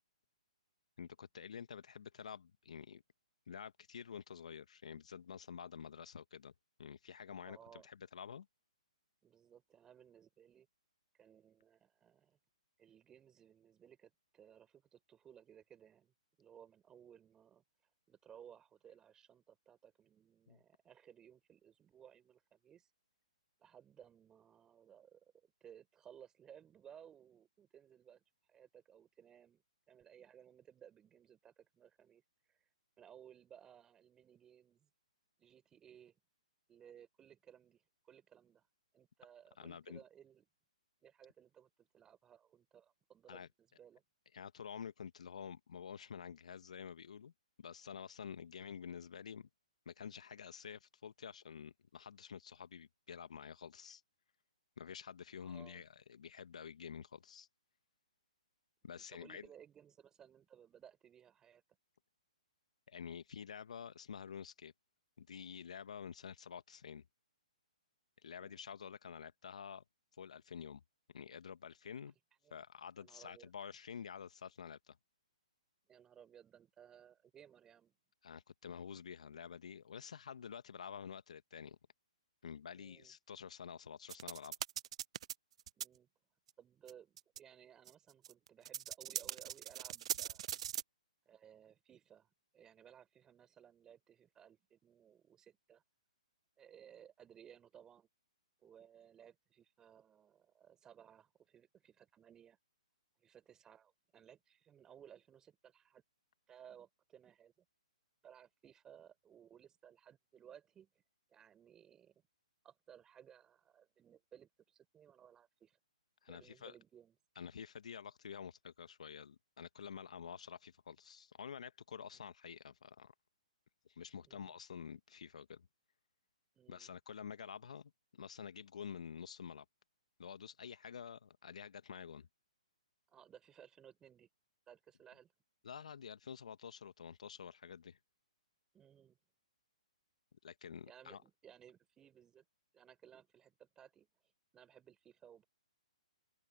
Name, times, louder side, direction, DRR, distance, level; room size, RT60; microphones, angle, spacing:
voice 1, 1.0-3.0 3.5-6.5 6.8-8.5 20.5-20.6 39.6-40.0 43.3-43.5 44.3-47.3 47.6-49.5 49.8-54.0 54.8-57.5 58.8-59.5 62.9-64.7 65.2-67.0 68.2-69.8 70.2-70.8 71.1-72.1 72.5-75.0 78.2-81.8 82.4-84.5 116.2-116.7 117.3-123.1 123.9-125.7 126.7-129.6 130.2-132.3 135.6-138.0 140.4-141.2, left 7 dB, 70° left, 1.4 m, -49 dB
voice 2, 7.4-7.9 9.2-10.7 11.1-12.4 12.8-17.6 18.1-22.9 23.6-28.2 28.5-32.7 33.0-34.9 35.4-36.2 36.7-38.7 38.9-40.5 41.0-44.0 55.4-55.9 58.9-61.6 68.4-68.6 72.4-72.6 73.0-73.5 75.9-77.9 82.7-83.1 85.8-86.1 86.6-90.5 91.3-95.8 96.6-98.1 98.6-102.6 103.2-106.0 106.5-107.7 108.2-110.9 111.3-112.3 112.6-115.8 116.3-117.2 122.1-122.2 124.3-124.6 126.6-126.9 133.1-134.3 134.7-135.3 138.7-139.2 140.9-142.4 142.7-144.1 144.5-145.4, right 9 dB, 15° right, 5.7 m, -61 dB
sound 1, 84.1-85.3 85.6-85.9 86.5-86.6 86.9-87.0 87.2-87.4 87.9-90.8, right 10 dB, 55° right, 0.8 m, -41 dB
open air
hypercardioid pair, 135°, 4 cm